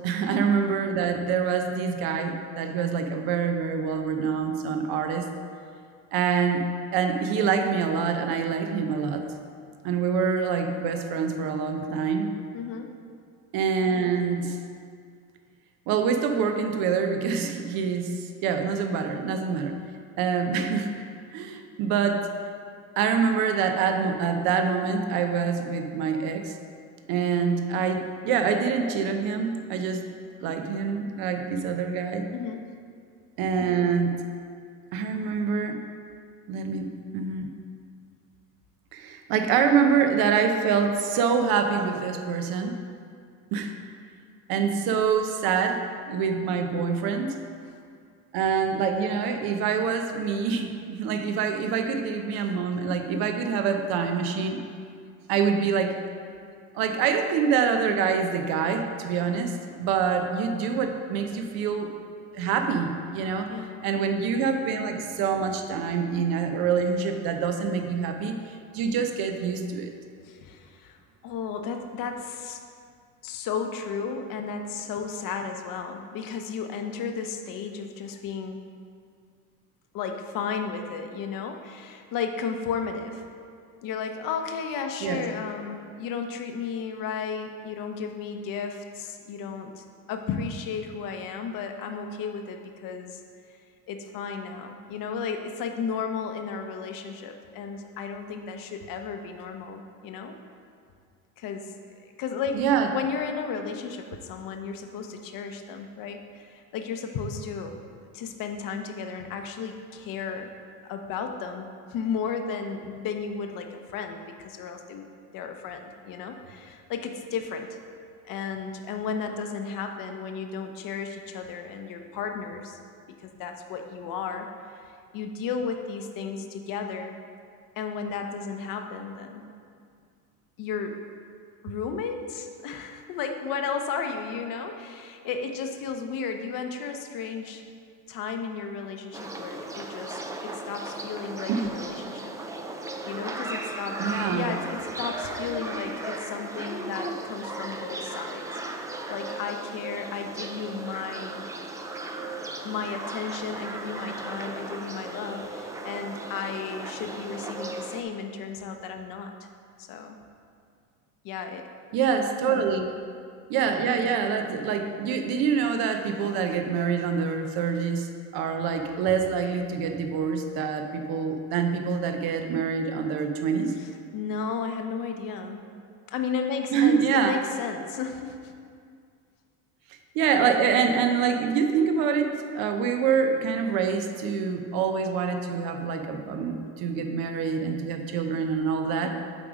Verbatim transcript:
I remember that there was this guy that he was like a very, very well-renowned son artist, and and he liked me a lot, and I liked him a lot, and we were like best friends for a long time. Mm-hmm. And well, we stopped working together because he's yeah, doesn't matter, doesn't matter. Um, but I remember that at at that moment I was with my ex. And I, yeah, I didn't cheat on him. I just liked him, like this other guy. Mm-hmm. And I remember, let me, mm-hmm. like I remember that I felt so happy with this person and so sad with my boyfriend. And like, you know, if I was me, like if I if I could give me a moment, like if I could have a time machine, I would be like. Like, I don't think that other guy is the guy, to be honest, but you do what makes you feel happy, you know? And when you have been like so much time in a relationship that doesn't make you happy, you just get used to it. Oh, that, that's so true, and that's so sad as well, because you enter the stage of just being like fine with it, you know? Like conformative. You're like, okay, yeah, sure, yes. um, you don't treat me right, you don't give me gifts, you don't appreciate who I am, but I'm okay with it because it's fine now. You know, like it's like normal in our relationship, and I don't think that should ever be normal, you know? Cause, cause like yeah. when you're in a relationship with someone, you're supposed to cherish them, right? Like you're supposed to to spend time together and actually care about them more than than you would like a friend, because or else they would they're a friend, you know? Like it's different. And and when that doesn't happen, when you don't cherish each other and your partners, because that's what you are, you deal with these things together, and when that doesn't happen, then you're roommates? Like what else are you, you know? It, it just feels weird. You enter a strange time in your relationship where it just, it stops feeling like a relationship. You know, because it stops, yeah, yeah it, it stops feeling like it's something that comes from both sides. Like I care, I give you my my attention, I give you my time, I give you my love, and I should be receiving the same, and turns out that I'm not. So, yeah. It, yes, totally. Yeah, yeah, yeah. That's like, you, did you know that people that get married on their thirties are like less likely to get divorced than people than people that get married on their twenties? No, I had no idea. I mean, it makes sense. Yeah. It makes sense. Yeah, like and, and like if you think about it, uh, we were kind of raised to always wanted to have like a, um, to get married and to have children and all that.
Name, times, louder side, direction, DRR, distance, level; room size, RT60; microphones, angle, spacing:
voice 1, 0.0-5.3 6.1-6.7 6.9-9.2 9.8-12.3 13.5-14.6 15.9-19.8 20.2-21.0 21.3-22.3 23.0-26.5 27.1-30.0 30.4-32.3 33.4-34.1 34.9-35.8 36.5-37.5 38.9-42.8 43.5-43.7 44.5-47.4 48.3-54.6 55.3-56.0 56.7-61.9 62.3-63.5 63.8-69.9 85.0-85.2 102.5-102.9 141.5-141.7 144.0-144.5 161.9-162.9 163.5-168.1 168.3-173.7 176.7-177.3 180.1-189.1, right 6 dB, 60° right, 5 dB, 0.8 m, -26 dB
voice 2, 12.5-13.0 32.3-32.7 63.5-63.7 70.2-72.6 73.2-78.6 79.9-83.2 83.8-93.2 93.5-93.6 93.9-100.4 101.4-107.8 108.1-110.5 110.8-117.8 118.2-122.8 123.1-127.2 127.8-129.5 130.6-131.0 131.6-137.6 138.1-142.3 143.0-148.5 149.1-151.4 152.6-159.5 159.8-160.2 161.2-161.7 162.4-162.7 173.8-175.7 176.1-178.5 188.9-189.1, left 6 dB, 55° left, 5 dB, 0.8 m, -34 dB
sound 1, 139.1-158.0, right 2 dB, 10° right, 0.4 m, -36 dB
8.3 x 3.6 x 5.0 m, 2.2 s
supercardioid pair, 95°, 40 cm